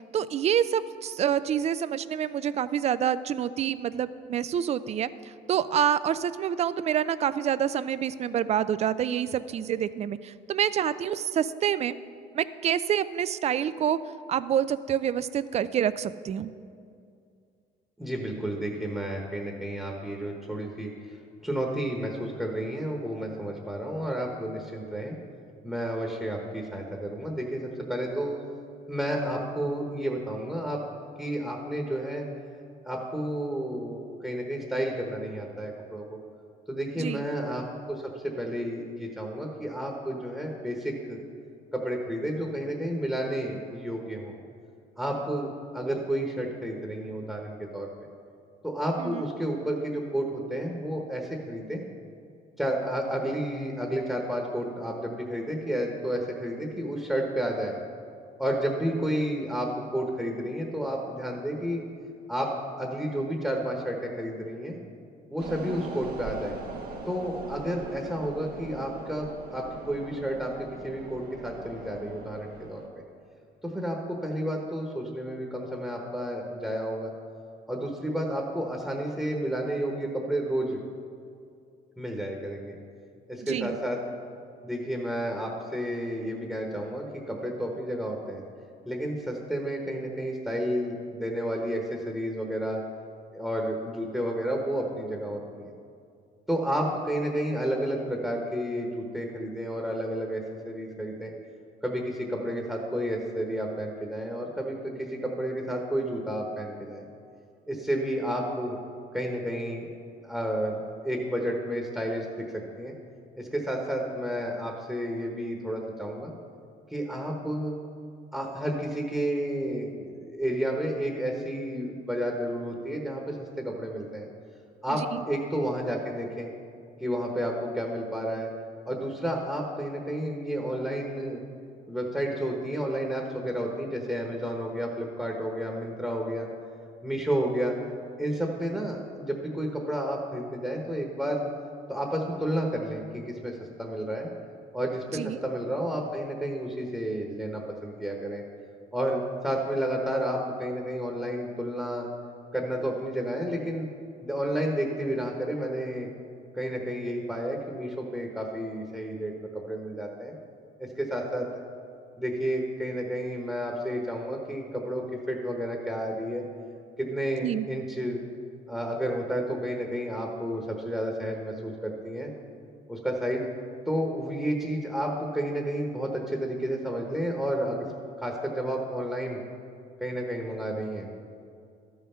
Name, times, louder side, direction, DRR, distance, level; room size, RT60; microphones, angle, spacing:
voice 1, 0.1-5.1 5.5-12.0 12.3-14.0 14.3-16.5 37.0-37.2 49.0-49.2 83.4-83.8 124.9-125.0 145.1-145.4 167.4-167.7, right 9 dB, 40° right, 15 dB, 0.4 m, -27 dB
voice 2, 18.0-25.2 25.6-28.4 28.9-30.8 31.2-32.2 32.5-36.2 36.7-41.2 41.7-44.3 45.0-47.9 48.6-51.8 52.6-57.8 58.4-61.8 62.3-62.5 62.8-64.8 65.3-66.6 67.1-72.8 73.6-77.1 77.7-80.8 82.0-82.7 83.3-84.0 84.6-88.4 88.8-92.8 93.3-95.7 96.5-101.3 101.8-107.0 107.7-108.8 109.1-109.9 110.2-112.2 112.5-112.9 113.4-116.3 116.9-117.8 118.3-124.3 124.8-126.5 127.0-128.5 128.9-131.4 131.9-136.5 137.0-137.9 138.2-141.5 141.9-144.3 144.7-148.4 148.9-152.1 152.5-153.9 154.2-156.1 156.5-160.3 160.8-161.5 162.2-166.4 167.0-168.2 168.7-172.3 172.9-173.4 173.9-177.9 178.2-179.4 180.0-181.1, right 1 dB, ahead, 0 dB, 1.1 m, -31 dB
sound 1, 65.4-72.9, right 4 dB, 60° right, 1.4 m, -41 dB
12.5 x 5.6 x 5.6 m, 2.4 s
cardioid pair, 110°, 17 cm